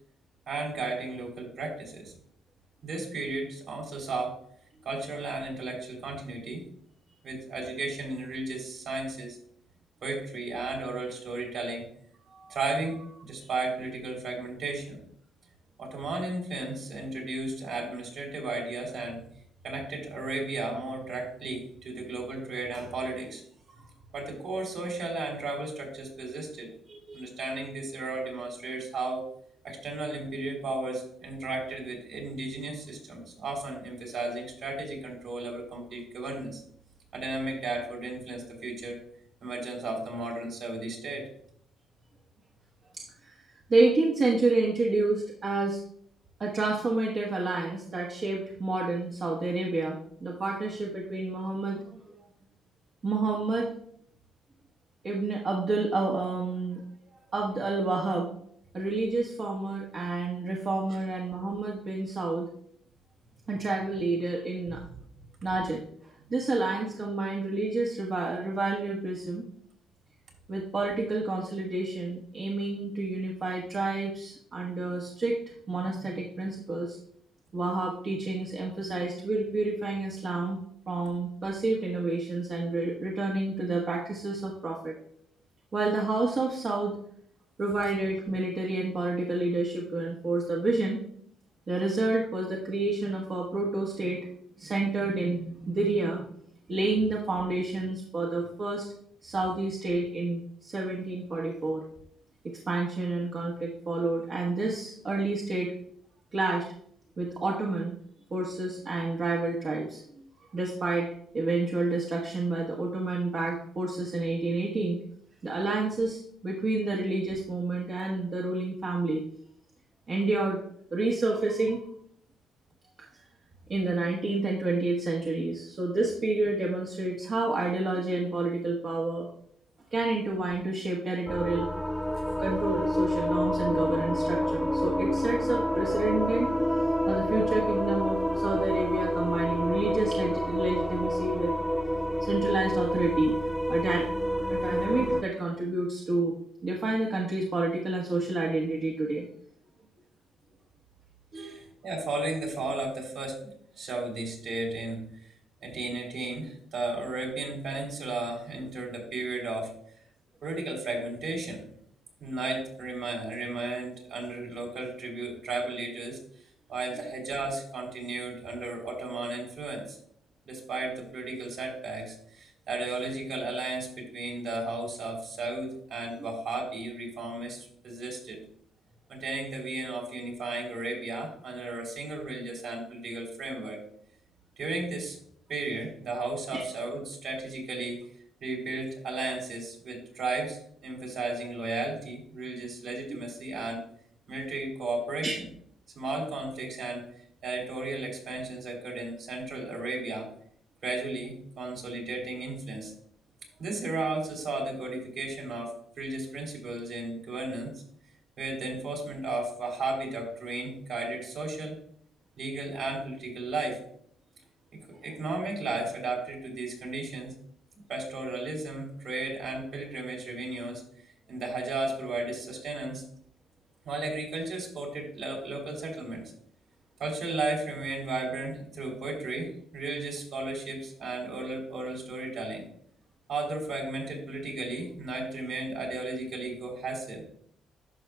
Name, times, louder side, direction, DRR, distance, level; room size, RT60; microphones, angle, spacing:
voice 1, 0.5-2.1 2.8-4.3 4.8-6.6 7.2-9.4 10.0-11.8 12.5-15.0 15.8-19.2 19.6-23.4 24.1-26.7 27.1-29.2 29.6-36.6 37.1-39.0 39.4-41.3 64.7-64.9 132.1-132.2 151.3-153.4 153.8-155.1 155.6-159.7 160.4-161.7 162.2-166.2 166.7-170.0 170.5-178.4 179.1-183.8 184.6-185.2 185.5-188.0 188.4-193.8 194.3-195.3 195.9-197.0 197.4-200.3 200.8-202.9 203.6-207.7 208.4-211.7 212.4-213.8 215.0-217.3 217.9-220.8 221.3-223.0 223.8-226.2 227.0-232.6 233.3-237.2, right 2 dB, 65° right, 0 dB, 3.3 m, -34 dB
voice 2, 12.2-12.6 23.7-23.8 26.9-27.2 42.9-43.3 43.7-45.8 46.4-52.2 53.0-53.7 55.0-56.8 57.3-58.3 58.7-62.4 63.5-64.8 65.4-65.8 66.3-69.4 70.5-75.4 75.7-77.0 77.5-80.6 80.9-84.9 85.7-87.0 87.6-91.0 91.7-94.3 94.6-96.3 96.7-98.8 99.2-101.8 102.4-105.7 106.3-106.6 107.2-107.9 108.3-110.0 110.4-111.1 111.3-115.0 115.4-119.2 120.1-120.6 120.9-121.9 123.0-123.2 123.7-129.3 129.9-131.7 132.4-136.5 137.1-141.5 142.2-143.4 143.7-144.1 144.5-146.3 146.6-149.3 151.3-151.6 186.5-186.6 193.1-193.2 195.2-195.3, right 2 dB, 45° right, -2 dB, 1.3 m, -29 dB
sound 1, 131.3-145.2, equal, ahead, 0.4 m, -28 dB
11.0 x 6.2 x 2.3 m, 0.66 s
cardioid pair, 90°, 0 cm